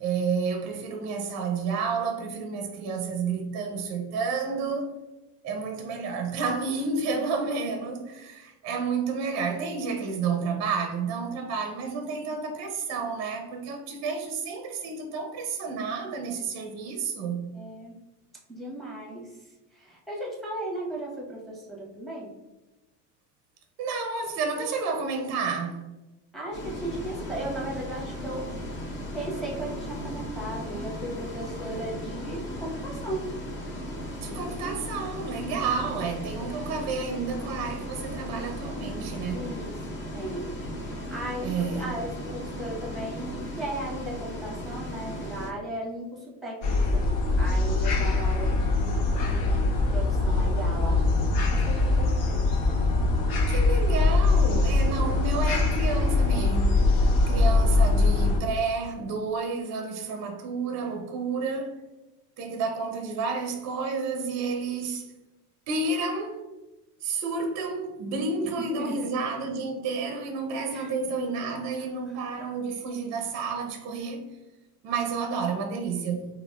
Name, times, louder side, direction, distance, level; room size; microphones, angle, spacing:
voice 1, 0.0-4.9 5.4-17.5 23.8-25.8 34.2-39.5 41.4-41.9 53.5-57.0 57.3-61.8 62.4-65.1 65.7-66.4 67.0-74.2 74.8-76.3, right 4 dB, 35° right, 0.6 m, -30 dB
voice 2, 17.5-18.0 18.5-19.3 19.7-22.3 26.3-28.5 29.1-33.3 39.3-39.7 40.1-40.5 40.8-47.0 47.4-51.0 51.5-52.4 68.6-69.1 70.7-70.9, right 1 dB, ahead, 1.1 m, -36 dB
Bus, 26.5-45.5, equal, 25° left, 0.8 m, -36 dB
sound 1, 46.6-58.4, left 2 dB, 50° left, 0.9 m, -22 dB
4.0 x 2.6 x 2.4 m
supercardioid pair, 110°, 47 cm